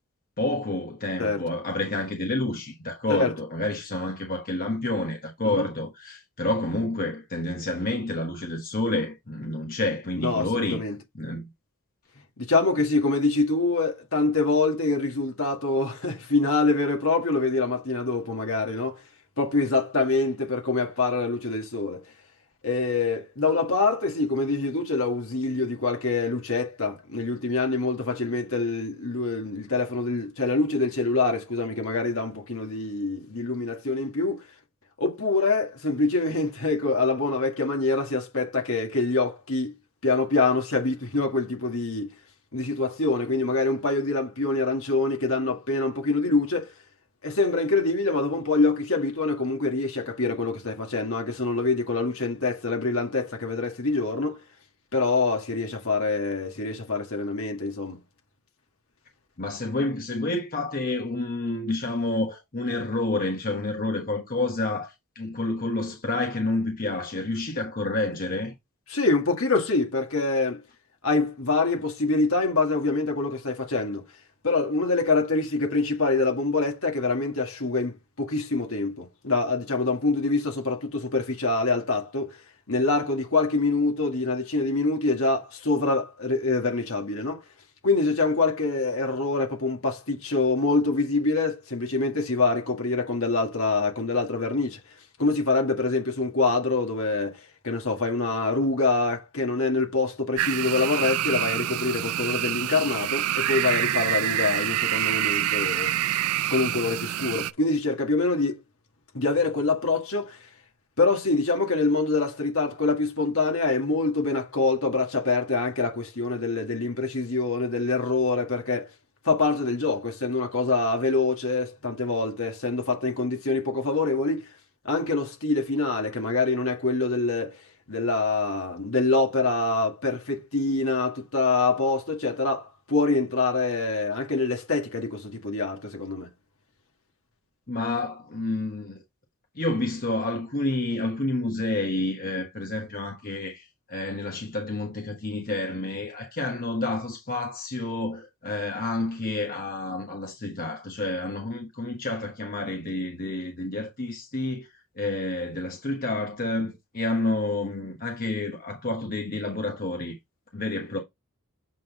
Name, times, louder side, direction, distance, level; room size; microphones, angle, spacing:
voice 1, 0.4-10.8 11.1-11.5 59.4-68.5 137.7-139.0 139.5-154.7 155.0-160.2 160.5-161.0, left 2 dB, 40° left, 1.3 m, -29 dB
voice 2, 10.2-11.0 12.4-19.0 19.4-22.0 22.6-34.4 35.0-39.7 40.0-42.1 42.5-46.7 47.2-54.4 54.9-58.0 68.9-70.6 71.0-74.0 74.4-82.3 82.7-87.4 87.8-94.8 95.2-105.9 106.5-108.6 109.1-110.4 111.0-118.9 119.2-124.5 124.8-127.6 127.9-136.3, left 3 dB, 70° left, 1.9 m, -25 dB
sound 1, 100.4-107.5, right 13 dB, 80° right, 0.4 m, -26 dB
7.4 x 3.9 x 3.8 m
head